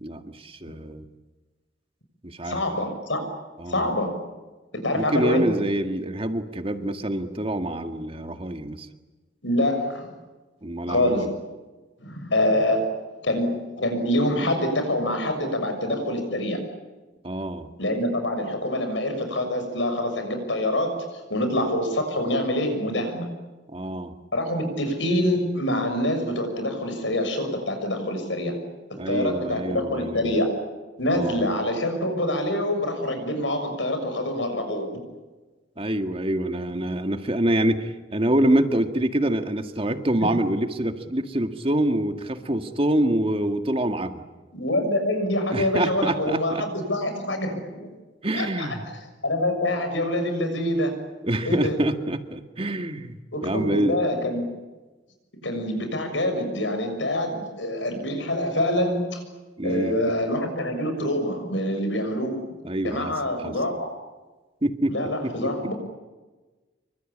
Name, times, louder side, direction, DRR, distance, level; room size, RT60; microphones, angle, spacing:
voice 1, 0.0-1.1 2.2-2.6 3.6-3.9 5.0-8.9 10.6-11.3 17.2-17.7 23.7-24.1 29.0-30.4 31.1-31.4 35.8-44.2 45.5-46.6 48.2-48.9 51.2-53.2 53.4-54.0 59.6-60.0 62.6-63.1 63.4-63.5 64.6-65.0 65.2-65.5, right 1 dB, 30° right, 7 dB, 1.9 m, -26 dB
voice 2, 2.5-3.2 3.7-4.2 4.7-5.5 9.4-10.1 10.9-11.3 12.0-12.9 13.2-16.6 17.8-21.0 21.3-23.3 24.3-28.6 29.1-30.5 31.0-35.0 44.5-47.9 48.3-48.7 49.2-51.0 51.4-51.7 53.3-54.5 55.4-59.2 59.6-62.4 62.8-63.9 64.9-65.7, left 1 dB, 80° left, 6 dB, 6.6 m, -25 dB
26.5 x 24.5 x 8.7 m, 1.2 s
head